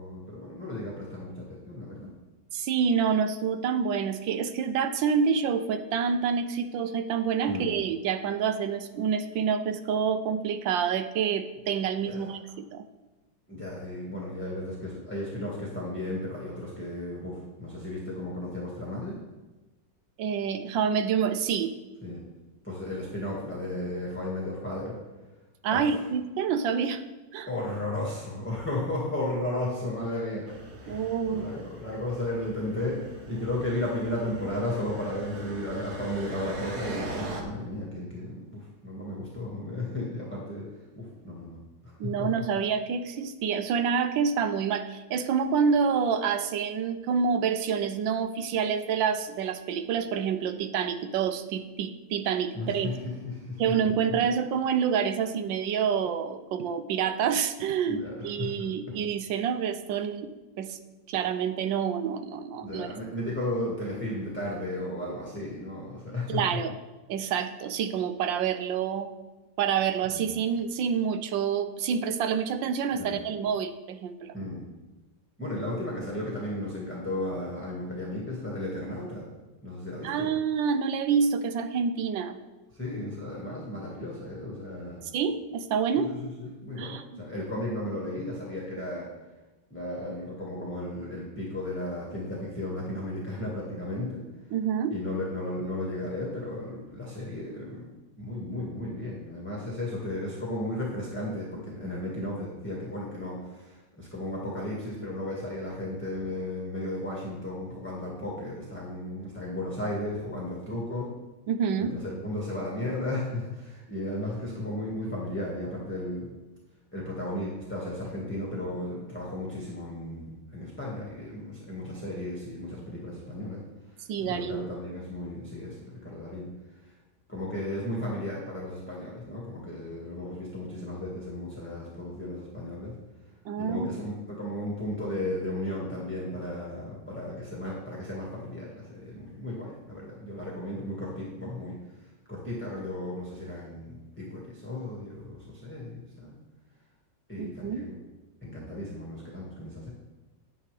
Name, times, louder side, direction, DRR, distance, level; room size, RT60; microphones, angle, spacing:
voice 1, 0.0-2.1 7.5-7.8 12.1-12.3 13.5-19.2 22.0-22.2 22.6-25.0 25.7-26.0 27.5-40.7 41.0-41.6 41.8-42.3 52.5-53.7 54.2-54.3 57.8-58.7 62.6-66.4 70.1-70.3 72.9-73.2 74.3-74.6 75.4-79.3 79.6-80.3 82.7-85.0 86.0-89.1 89.7-94.2 94.9-97.9 98.2-111.1 111.8-116.3 116.9-123.6 124.2-125.8 126.0-126.5 126.8-127.0 127.3-132.9 133.6-141.7 142.3-146.4 147.3-147.9 148.4-149.9, left 1 dB, 5° left, -5 dB, 1.7 m, -34 dB
voice 2, 2.5-12.8 20.2-21.7 25.6-27.0 27.3-27.5 30.9-31.5 42.0-53.0 53.6-60.8 61.1-62.9 66.3-66.7 67.1-69.2 69.6-74.3 80.0-82.4 85.1-86.1 86.8-87.2 94.5-95.0 111.5-111.9 124.1-124.7 133.5-133.9 147.4-147.9, right 7 dB, 80° right, 9 dB, 1.4 m, -27 dB
sound 1, 30.5-37.4, right 2 dB, 60° right, 1.6 m, -40 dB
9.8 x 9.4 x 3.3 m, 1.1 s
omnidirectional pair, 2.0 m